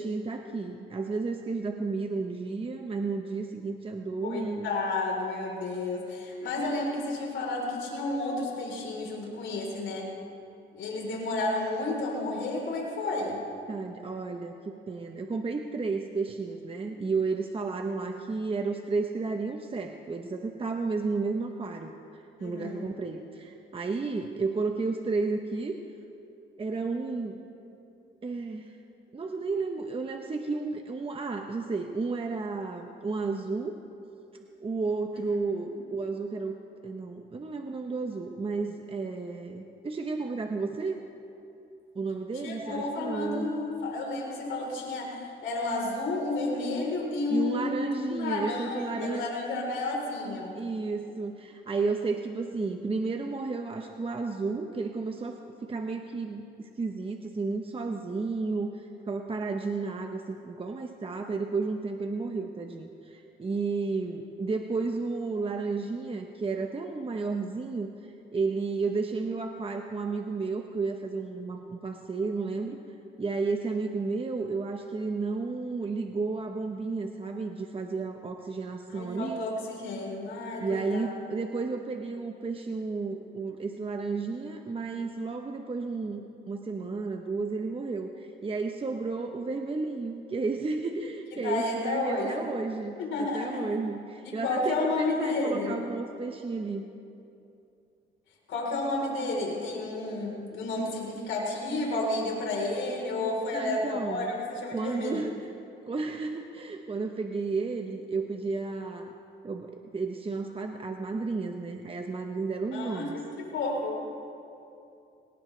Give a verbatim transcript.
jeitinho tá aqui. Às vezes eu esqueço da comida um dia, mas no dia seguinte já dou. Coitado, meu Deus. Mas eu lembro que você tinha falado que tinham outros peixinhos junto com esse, né? Eles demoraram muito a morrer. Como é que foi? Tade, olha, que pena. Eu comprei três peixinhos, né? E eu- eles falaram lá que eram os três que dariam certo. Eles até estavam mesmo no mesmo aquário, no lugar que eu Uhum. comprei. Aí eu coloquei os três aqui. Era um. é, Nossa, eu nem lembro. Eu lembro sei que um, um. Ah, já sei. Um era um azul. O outro, o azul que era o. é, Não, eu não lembro o nome do azul, mas é, eu cheguei a comentar com você o nome deles? Eu acho Chegou que não. falando. fa- Eu lembro que você falou que tinha. Era um azul, um vermelho e E um um laranjinha, eu sei que o laranja. É, o laranja. laranja era maiorzinho. Isso. Aí eu sei que, tipo assim, primeiro morreu, eu acho que o azul, que ele começou a fi- ficar meio que esquisito, assim, muito sozinho, ficava paradinho na água, assim, igual uma estátua, e depois de um tempo ele morreu, tadinho. E depois o laranjinha, que era até um maiorzinho, ele, eu deixei meu aquário com um amigo meu, porque eu ia fazer um, uma- um passeio, não lembro. E aí esse amigo meu, eu acho que ele não ligou a bombinha, sabe, de fazer a oxigenação Aí ali. faltou oxigênio. Ai, E aí, coitado. depois eu peguei o peixinho, o- esse laranjinha, mas logo depois de um- uma semana, duas, ele morreu. E aí sobrou o vermelhinho, que é esse, Que que é tá aí esse que tá até aí até hoje. hoje. Até hoje. E Eu até qual que é o queria nome tentar colocar algum dele? outro peixinho ali. Qual que é o nome dele? Tem um, um nome significativo? Alguém deu pra ele? Ou foi Não, aleatório? então, Ou você achou muito quando, vermelhinho? quando quando eu peguei ele, eu pedi a. eu- eles tinham as, pad- as madrinhas, né? Aí as madrinhas deram os Ah, nomes. que fofo.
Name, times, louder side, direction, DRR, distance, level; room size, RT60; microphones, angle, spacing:
voice 1, 0.0-4.7 13.7-25.8 26.6-27.4 28.2-28.8 29.1-33.8 34.6-41.0 41.9-43.5 47.3-49.3 50.5-56.4 56.8-72.8 73.2-79.4 80.6-96.8 103.5-104.3 104.7-105.5 105.9-109.1 109.4-113.2, right 4 dB, 30° right, 4 dB, 1.0 m, -32 dB
voice 2, 4.2-10.1 10.7-13.4 22.4-22.9 35.5-35.6 42.4-47.7 48.1-50.5 78.9-81.1 91.4-92.4 93.0-93.6 94.2-95.8 98.5-105.2 112.7-114.0, left 2 dB, 75° left, -2 dB, 3.9 m, -31 dB
23.0 x 19.0 x 3.3 m, 2.7 s
cardioid pair, 90°, 20 cm